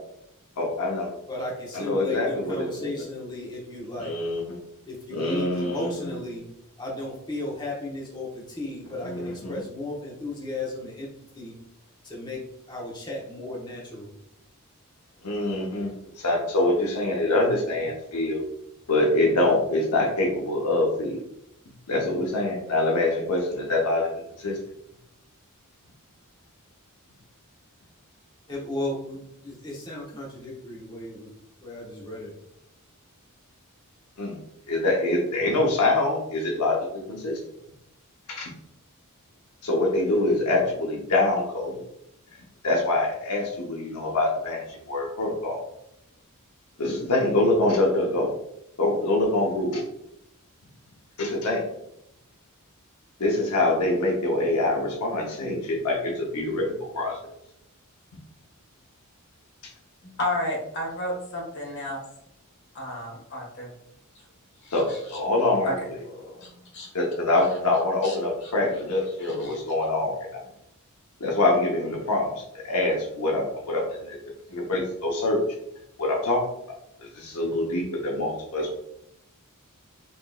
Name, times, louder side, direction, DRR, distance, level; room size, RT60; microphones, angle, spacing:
voice 1, 0.6-1.1 1.7-2.9 4.0-4.6 5.1-6.2 9.0-9.6 15.2-18.4 18.9-21.2 21.9-24.1 24.4-24.6 34.2-34.4 34.7-37.4 38.3-38.5 39.6-41.8 42.6-45.6 46.8-48.3 48.8-49.8 51.2-51.7 53.2-57.2 64.7-65.7 66.2-66.3 66.9-70.3 71.2-72.3 72.5-74.2 74.5-75.4 76.0-76.4 77.0-78.8, left 2 dB, 85° left, -1 dB, 0.8 m, -25 dB
voice 2, 1.3-4.1 4.9-6.4 6.8-11.1 11.3-11.5 12.0-12.4 12.7-14.1 28.5-31.3 31.6-32.3, left 2 dB, 20° left, -4 dB, 0.9 m, -35 dB
voice 3, 60.0-62.0 62.7-63.7 64.6-65.2 65.6-65.7 66.4-66.9 68.0-68.2 68.4-68.8 69.2-69.6, left 1 dB, 55° left, -2 dB, 1.5 m, -33 dB
5.1 x 2.9 x 2.3 m, 0.79 s
head